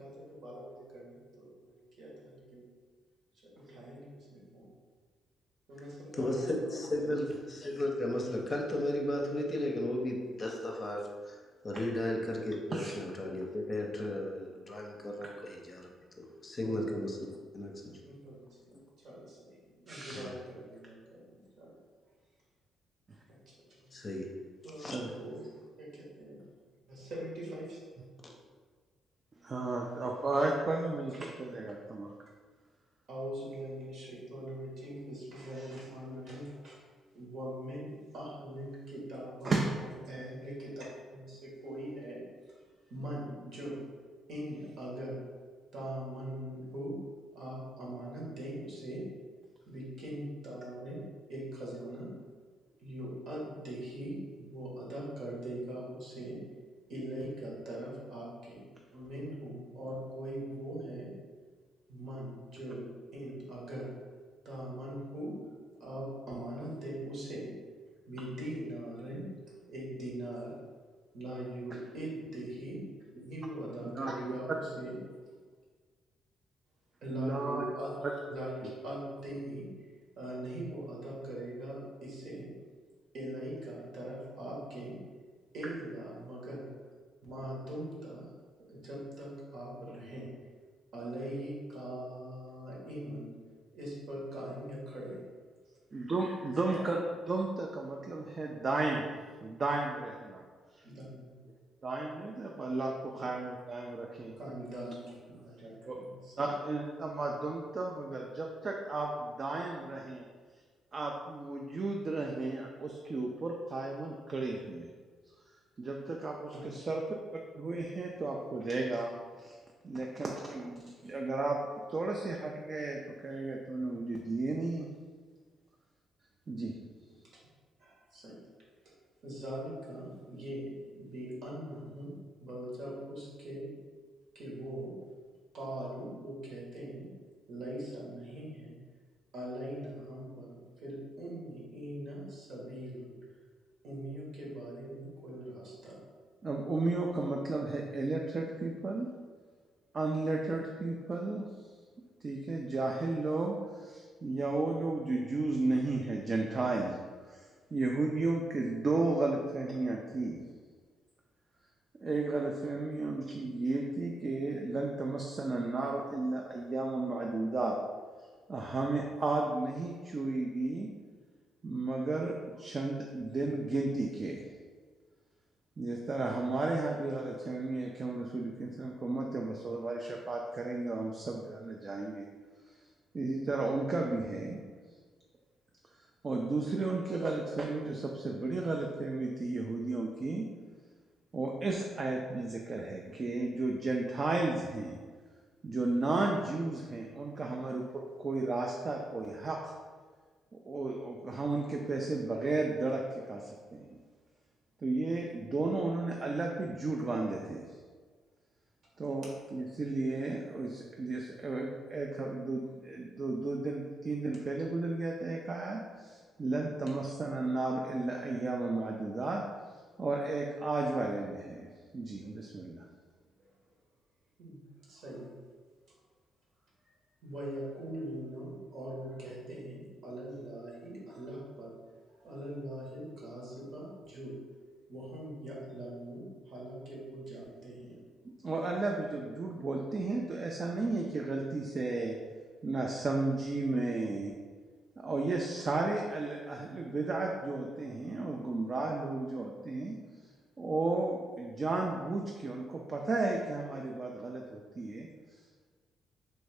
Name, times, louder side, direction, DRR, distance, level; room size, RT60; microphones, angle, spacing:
voice 1, 0.0-2.7 3.4-4.7 5.7-6.3 7.0-7.2 16.6-16.9 18.1-18.5 19.0-21.7 23.3-23.4 23.7-23.8 24.6-25.5 25.8-26.4 26.9-27.8 33.1-36.8 37.1-40.8 41.1-42.2 42.9-43.8 44.3-45.2 45.7-47.0 47.3-49.1 49.7-51.0 51.3-52.1 52.8-56.4 56.9-58.7 58.9-61.1 61.9-63.9 64.4-65.4 65.8-67.6 68.1-69.3 69.7-70.6 71.1-74.9 77.0-78.0 78.3-79.7 80.2-82.5 83.1-85.0 85.5-86.7 87.2-88.3 88.7-90.3 90.9-93.4 93.7-95.2 96.5-96.6 100.8-101.5 103.1-103.2 104.4-106.5 116.5-116.7 127.8-128.4 129.2-132.1 132.4-133.7 134.3-134.9 135.5-137.1 137.5-138.8 139.3-143.2 143.8-146.0 224.4-225.3 226.8-226.9 227.2-231.7 232.2-234.4 234.9-237.9, right 1 dB, 70° right, -5 dB, 1.2 m, -42 dB
voice 2, 6.1-11.4 11.6-15.9 16.2-17.2 17.5-18.0 18.7-18.8 20.1-20.3 23.9-24.3 24.8-25.0, left 1 dB, 35° left, 0 dB, 0.6 m, -35 dB
voice 3, 19.9-20.3 24.9-25.1 29.4-32.1 39.4-39.7 73.9-74.3 77.1-77.6 78.0-78.1 95.9-99.1 99.4-100.4 100.7-100.8 101.8-104.4 105.9-106.0 106.4-110.3 110.9-114.9 115.8-117.0 117.5-119.1 119.4-119.6 119.8-121.6 121.9-124.9 126.5-126.8 146.4-149.1 149.9-151.5 152.2-157.0 157.3-160.4 162.0-167.8 168.5-170.9 171.6-174.5 175.8-182.3 183.1-184.6 186.2-190.5 191.3-195.0 195.6-199.7 200.5-204.0 204.8-207.6 209.0-219.4 220.0-222.8 238.4-242.2 242.6-244.3 245.0-250.0 250.6-255.1, right 3 dB, 40° right, 0 dB, 0.3 m, -33 dB
3.1 x 2.6 x 3.3 m, 1.5 s
cardioid pair, 90°, 0 cm